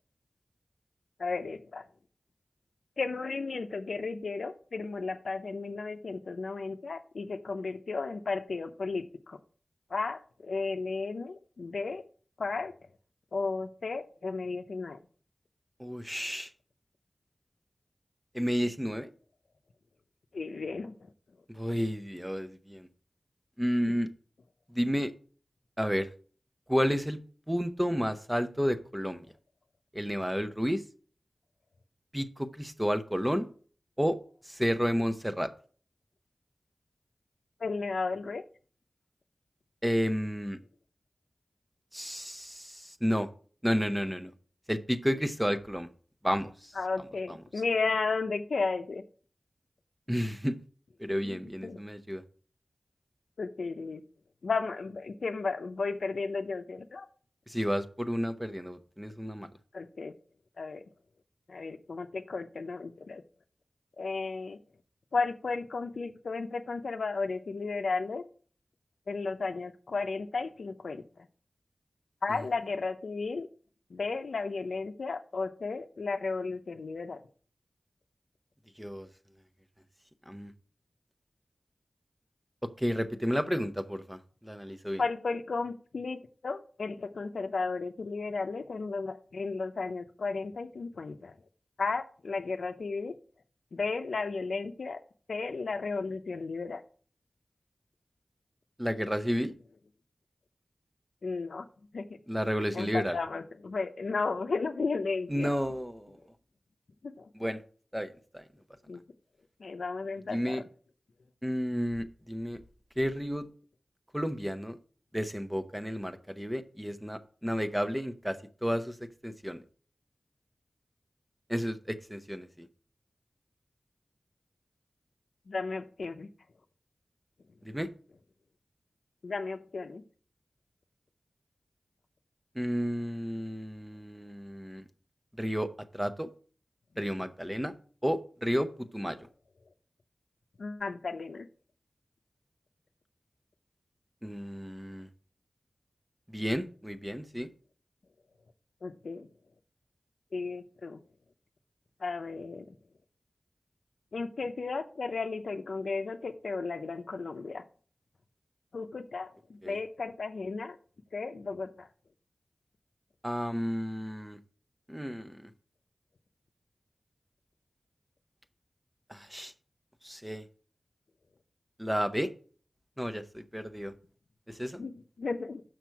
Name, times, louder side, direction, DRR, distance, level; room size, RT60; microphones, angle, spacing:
voice 1, 1.2-1.8 3.0-9.4 9.9-12.0 12.4-12.7 13.3-15.0 20.3-21.1 37.6-38.4 46.8-49.0 51.2-51.8 53.4-54.0 54.4-57.1 59.7-60.1 60.6-60.8 61.5-63.2 64.0-64.6 65.1-68.2 69.1-71.3 72.2-73.5 73.9-77.2 85.0-91.4 91.8-93.2 93.7-95.0 95.3-96.8 101.2-101.7 101.9-102.2 102.7-105.5 107.0-107.3 108.9-109.0 109.6-110.6 125.5-126.3 129.2-130.0 140.6-141.5 148.8-149.3 150.3-151.0 152.0-152.7 154.1-157.7 158.7-160.8 161.1-161.9 174.8-175.6, left 4 dB, 90° left, 8 dB, 0.6 m, -34 dB
voice 2, 15.8-16.5 18.3-19.1 21.5-22.9 23.6-24.1 24.7-25.1 25.8-26.1 26.7-27.2 27.5-29.3 29.9-30.8 32.1-33.5 34.0-34.2 34.5-35.5 39.8-40.6 41.9-43.3 43.6-44.3 44.7-45.9 46.2-46.7 50.1-50.6 51.0-52.2 57.5-59.5 78.8-79.1 80.3-80.5 82.8-85.0 98.8-99.5 102.3-103.2 105.3-106.2 107.4-107.6 107.9-108.4 110.3-110.6 111.4-112.6 113.0-113.5 114.1-114.8 115.1-119.6 121.5-122.7 127.6-127.9 132.6-134.8 135.4-135.7 135.9-136.3 137.0-137.7 138.0-139.2 144.2-145.1 146.3-147.5 159.6-159.8 163.2-164.4 164.9-165.5 169.1-169.5 170.0-170.4 171.8-172.3 173.0-173.9 174.5-174.8, equal, 10° right, 9 dB, 0.8 m, -31 dB
6.5 x 6.0 x 4.6 m, 0.42 s
wide cardioid pair, 60°, 0 cm